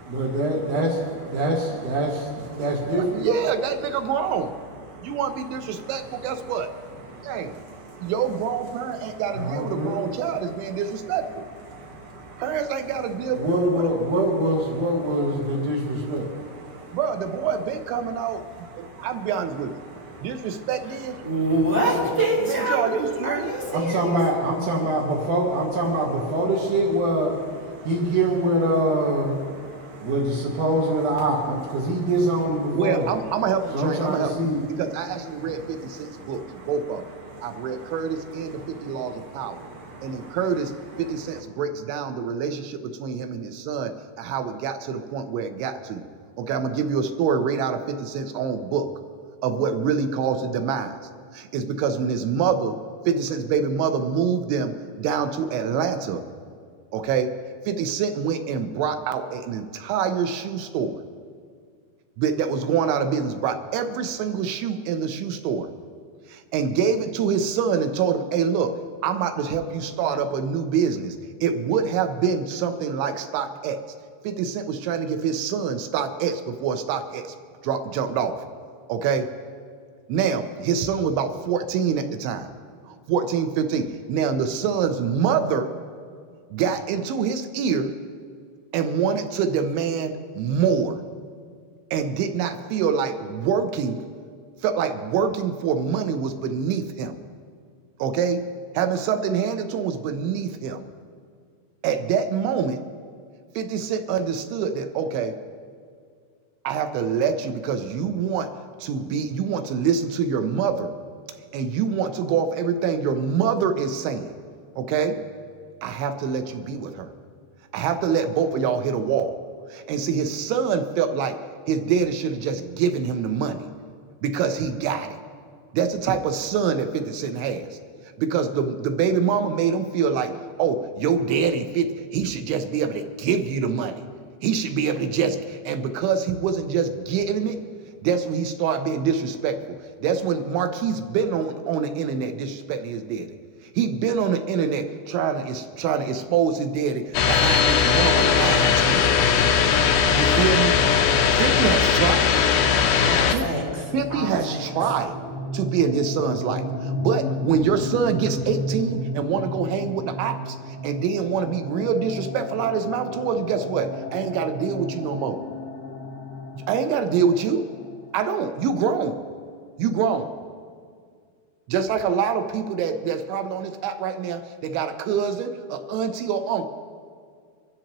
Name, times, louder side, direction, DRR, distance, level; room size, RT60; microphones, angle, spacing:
voice 1, 0.0-3.4 4.9-5.2 5.7-8.1 8.7-10.8 11.7-12.9 13.3-17.0 18.5-19.2 19.8-20.7 21.2-21.3 23.7-33.2 33.7-34.8 35.3-40.4 40.9-41.4, right 1 dB, 65° right, -2 dB, 1.7 m, -26 dB
voice 2, 3.1-4.5 5.0-6.7 7.2-7.6 8.0-11.5 12.4-13.9 16.9-18.5 18.8-19.8 20.2-21.2 22.7-23.5 32.7-34.3 34.7-37.0 37.4-39.7 40.0-46.0 46.4-48.9 49.4-51.0 51.3-56.2 56.9-57.4 57.7-61.0 62.2-65.7 66.3-73.8 74.2-77.3 77.6-78.4 78.9-79.3 80.1-82.5 82.9-85.8 86.5-88.0 88.7-91.0 91.9-94.0 94.6-97.2 98.0-98.5 98.7-100.8 101.8-102.8 103.6-105.4 106.6-110.9 111.5-114.4 114.8-115.2 115.8-117.1 117.7-119.4 119.7-121.4 121.7-123.7 124.2-125.2 125.7-127.8 128.2-134.1 134.4-137.6 138.0-143.3 143.8-149.1 150.1-150.8 151.4-152.4 153.3-153.5 153.9-155.2 155.5-165.4 166.6-167.7 168.1-169.2 169.8-170.4 171.7-176.7, right 7 dB, 85° right, 8 dB, 3.1 m, -25 dB
voice 3, 21.2-24.2 35.4-35.7 152.8-154.9, right 1 dB, 5° right, -6 dB, 3.7 m, -26 dB
sound 1, 147.1-153.3, left 7 dB, 75° left, 2.2 m, -19 dB
sound 2, 153.5-169.1, left 1 dB, 60° left, 5.4 m, -33 dB
25.0 x 12.5 x 3.0 m, 2.1 s
omnidirectional pair, 5.2 m